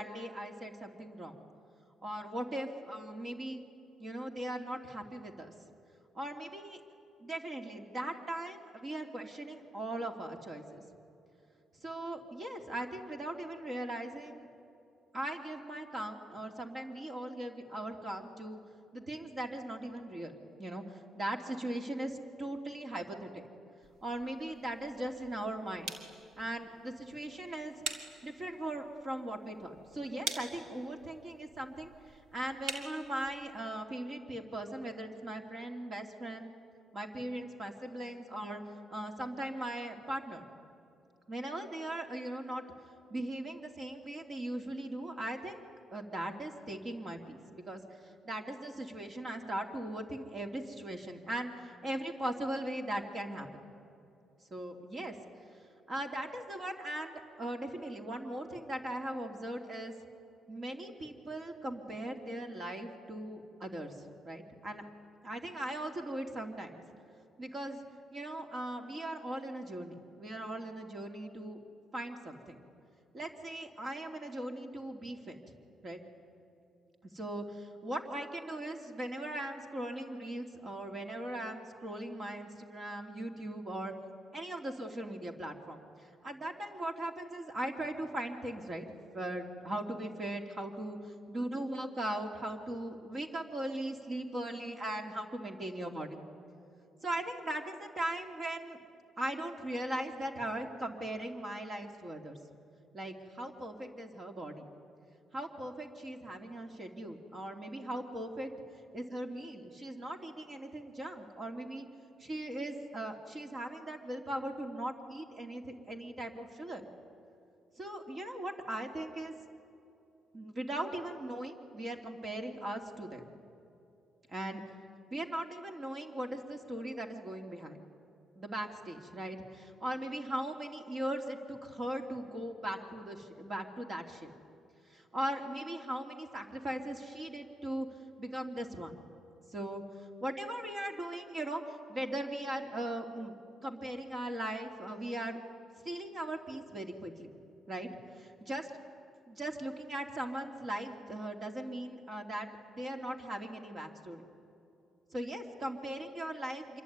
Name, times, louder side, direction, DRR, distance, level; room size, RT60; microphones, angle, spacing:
voice 1, 0.0-1.4 2.0-3.6 4.0-5.5 6.1-6.8 7.2-10.8 11.8-14.5 15.1-18.6 18.9-20.3 20.6-23.4 24.0-25.9 26.4-27.7 28.2-36.5 36.9-38.6 38.9-40.5 41.3-42.6 43.1-45.6 45.9-53.5 54.5-55.2 55.9-59.9 60.5-64.8 65.2-66.8 67.4-67.8 68.1-71.6 71.9-72.6 73.1-75.4 75.8-76.0 77.1-83.9 84.3-88.9 89.1-96.2 97.0-98.8 99.2-102.4 102.9-104.7 105.3-108.5 108.9-111.9 112.2-116.9 117.8-119.3 120.3-123.3 124.3-124.6 125.1-127.8 128.4-134.3 134.9-137.9 138.2-139.0 139.5-139.8 140.2-143.3 143.6-145.4 145.8-147.3 147.7-147.9 148.1-148.7 149.3-154.3 155.1-156.8, right 1 dB, 40° right, 4 dB, 3.1 m, -39 dB
sound 1, 23.8-33.6, right 3 dB, 80° right, 2.7 m, -46 dB
26.0 x 23.5 x 9.7 m, 2.7 s
cardioid pair, 90°, 0 cm